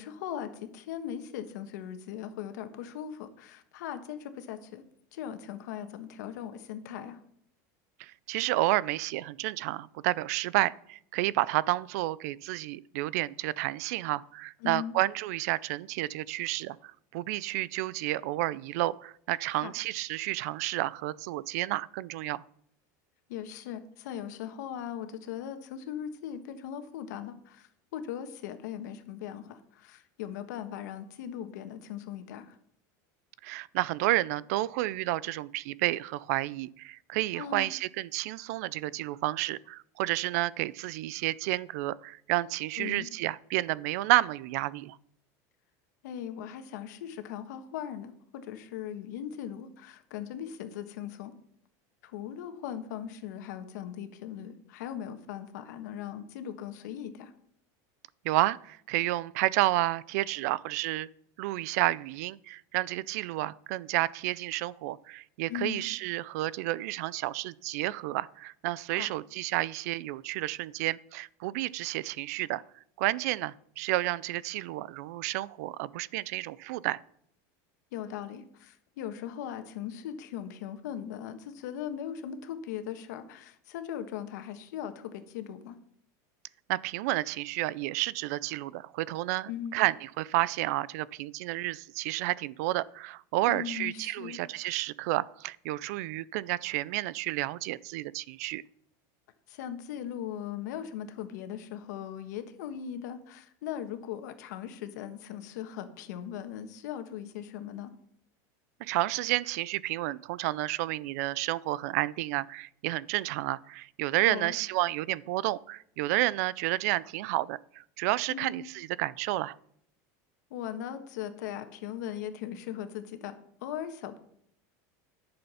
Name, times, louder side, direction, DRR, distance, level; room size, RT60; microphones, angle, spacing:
voice 1, 0.0-4.8 5.1-7.2 14.6-15.0 19.5-19.7 23.3-32.6 37.3-37.7 42.8-43.1 46.0-51.3 52.0-57.3 65.5-65.9 68.9-69.1 77.9-85.8 89.5-89.8 93.5-94.4 99.5-107.9 114.2-114.6 118.3-118.7 120.5-123.4 123.6-124.2, left 10 dB, 75° left, 9 dB, 1.4 m, -39 dB
voice 2, 8.0-22.4 33.4-45.0 58.2-61.1 61.4-72.6 73.0-77.0 86.7-98.6 108.8-119.6, right 17 dB, 60° right, 21 dB, 0.4 m, -31 dB
11.0 x 6.9 x 5.6 m, 0.67 s
supercardioid pair, 170°, 10 cm